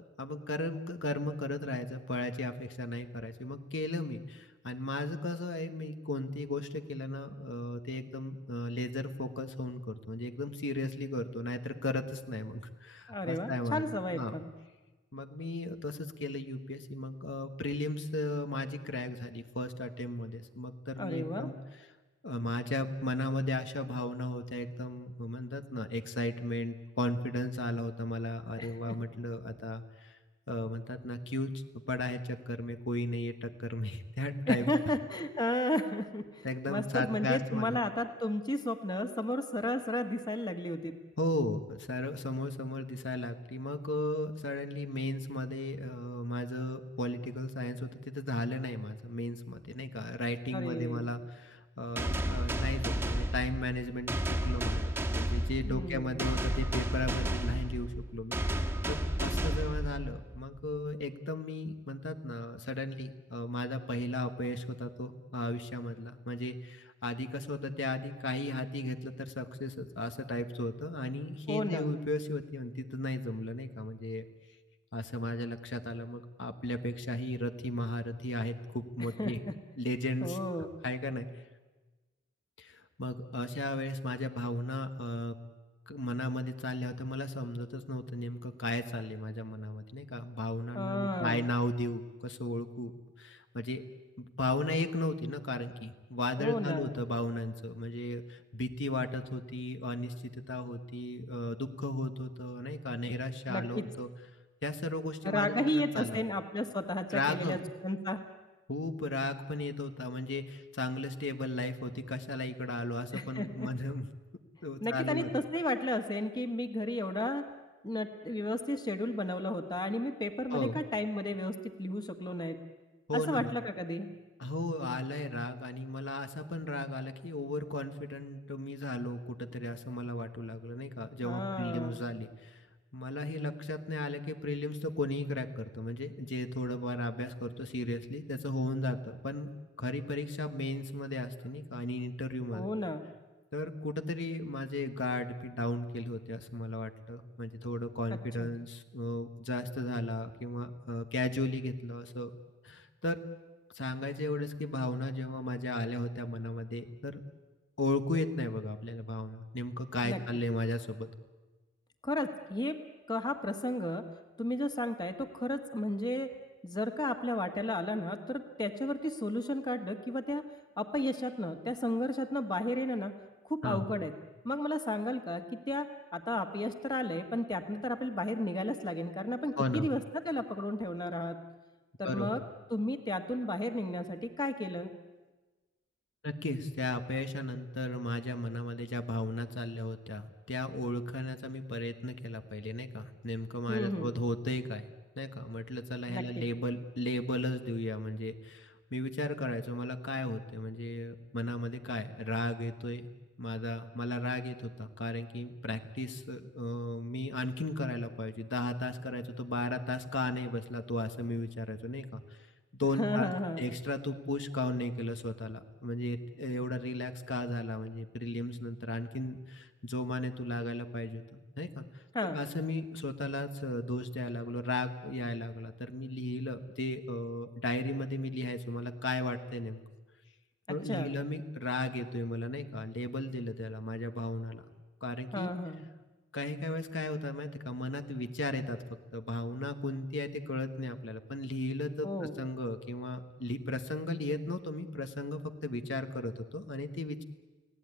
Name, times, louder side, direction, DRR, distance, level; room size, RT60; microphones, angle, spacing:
voice 1, 0.2-14.3 15.1-21.6 22.2-30.2 30.5-31.5 31.9-34.7 36.4-37.8 41.2-54.1 54.4-74.2 74.9-79.4 79.8-80.4 80.8-81.3 82.6-85.3 85.9-92.9 93.2-93.8 94.2-104.1 104.6-106.2 107.1-107.6 108.7-114.1 114.6-115.3 120.5-120.8 123.1-123.5 124.4-132.6 132.9-139.5 139.8-142.7 143.5-152.3 152.6-153.2 153.7-157.2 157.8-161.1 173.6-173.9 179.6-179.9 182.0-182.5 186.2-194.9 195.2-203.1 203.4-212.4 212.7-213.3 213.6-229.8 230.7-234.6 235.0-235.5 236.3-238.8 239.1-247.2, left 1 dB, 80° left, 9 dB, 1.5 m, -35 dB
voice 2, 13.1-14.5 21.0-21.5 28.6-29.0 34.5-40.9 50.5-51.1 55.6-56.3 59.2-59.6 71.5-71.9 79.2-79.6 80.2-80.7 90.7-91.5 96.4-96.9 103.5-103.8 105.2-108.2 113.1-113.7 114.8-117.4 117.8-122.6 123.1-124.1 131.2-132.0 142.5-143.0 148.1-148.5 160.0-160.2 162.0-162.7 163.1-164.0 164.4-166.3 166.6-170.4 170.8-173.1 173.5-174.1 174.4-175.9 176.1-181.4 182.0-182.4 182.7-184.9 193.7-194.1 196.1-196.4 213.0-213.6 222.1-222.4 230.7-231.1 235.3-235.8 242.0-242.3, left 1 dB, 25° left, 8 dB, 1.6 m, -34 dB
sound 1, 52.0-60.4, equal, 10° right, 1.5 m, -32 dB
30.0 x 17.5 x 9.7 m, 1.2 s
head